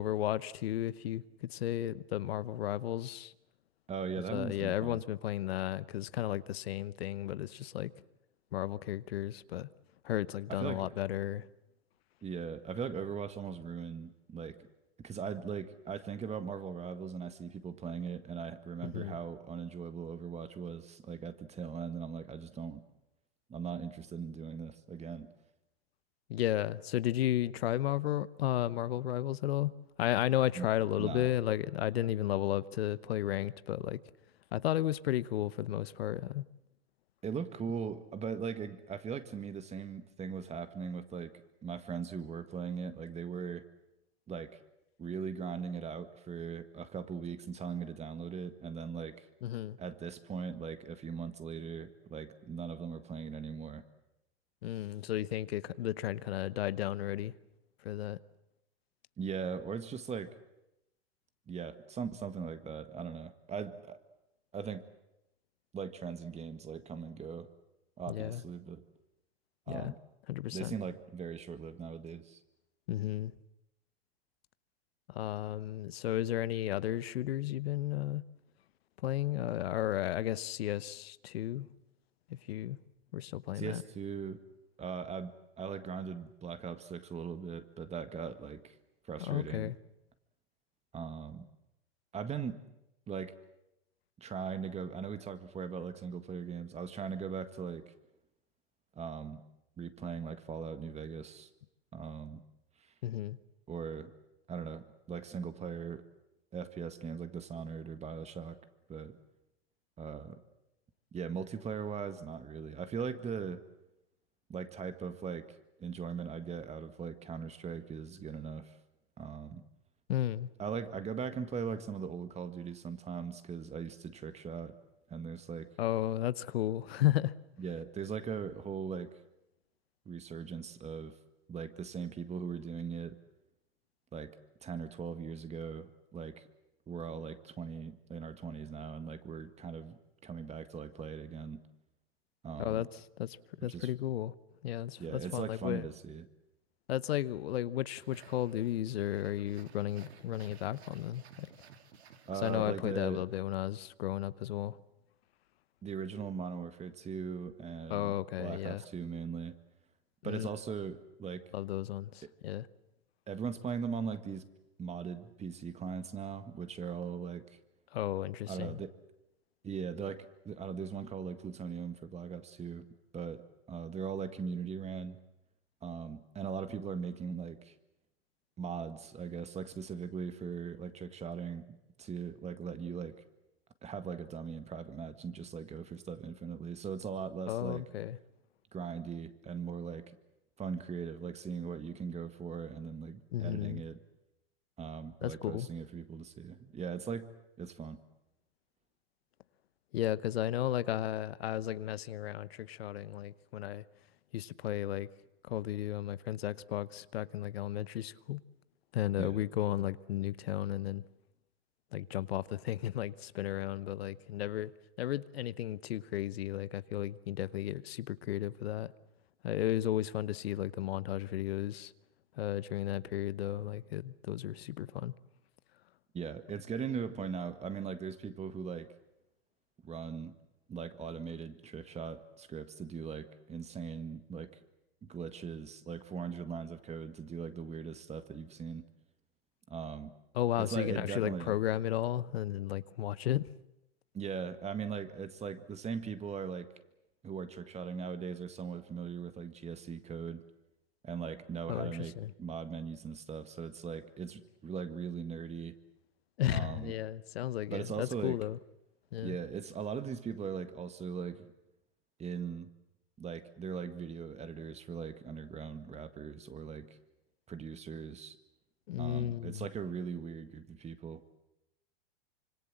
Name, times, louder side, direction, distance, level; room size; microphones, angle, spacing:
voice 1, 0.0-3.3 4.3-7.9 8.5-9.7 10.0-11.5 18.8-19.2 26.3-29.7 30.0-34.0 34.5-36.5 49.4-49.8 54.6-57.3 57.8-58.2 68.1-68.4 69.7-69.9 70.3-70.7 72.9-73.3 75.1-78.2 79.0-81.7 82.3-82.8 83.1-83.8 89.2-89.8 103.0-103.4 120.1-120.5 125.8-127.3 142.6-143.4 143.6-144.3 144.6-145.9 146.9-151.5 152.4-154.8 157.9-158.8 160.2-160.5 161.5-162.7 167.9-168.8 187.5-188.2 193.3-193.8 195.2-195.7 199.9-203.8 204.3-205.1 205.4-208.4 208.9-211.0 211.9-214.7 215.0-218.9 219.4-221.9 222.3-225.1 240.3-243.5 251.7-252.3 256.4-258.6 259.1-259.4 268.9-269.7, left 13 dB, 75° left, 0.9 m, -34 dB
voice 2, 3.9-5.0 10.6-10.9 12.2-14.6 15.0-22.8 23.5-25.3 30.5-30.7 31.0-31.3 37.2-41.3 41.6-43.6 44.3-44.6 45.0-49.3 49.8-53.8 59.2-60.3 61.5-64.0 64.5-64.8 65.7-67.5 68.0-68.8 69.7-69.9 70.5-72.4 83.5-84.4 84.8-88.7 89.1-89.7 90.9-91.5 92.1-92.6 93.1-93.3 94.2-97.8 98.9-99.4 99.8-101.5 101.9-102.4 103.7-104.1 104.5-106.0 106.5-108.6 108.9-109.2 110.0-110.4 111.1-113.6 114.5-115.5 115.8-118.8 119.2-119.6 120.6-124.7 125.1-125.7 127.6-129.1 130.0-131.1 131.5-133.2 134.1-136.5 136.9-141.6 142.4-142.9 143.7-143.9 145.0-146.3 152.3-153.2 155.8-159.5 160.2-161.5 163.3-164.4 164.8-167.6 168.5-168.9 169.6-172.9 173.1-173.4 173.7-175.2 175.8-177.7 178.6-181.7 182.0-183.2 183.8-187.8 188.7-190.2 190.6-194.0 194.8-197.3 197.6-198.0 209.2-209.4 226.1-228.9 229.8-230.3 230.7-234.5 235.0-238.8 239.7-240.1 240.6-241.6 244.1-246.7 247.2-250.4 251.0-252.1 252.4-255.8 256.5-256.9 257.7-258.4 259.2-261.5 262.2-262.7 263.2-267.0 267.5-268.4 269.0-271.2, right 6 dB, 20° right, 1.7 m, -40 dB
sound 1, 148.0-153.2, right 6 dB, 80° right, 2.3 m, -56 dB
25.5 x 25.0 x 7.6 m
hypercardioid pair, 115°, 31 cm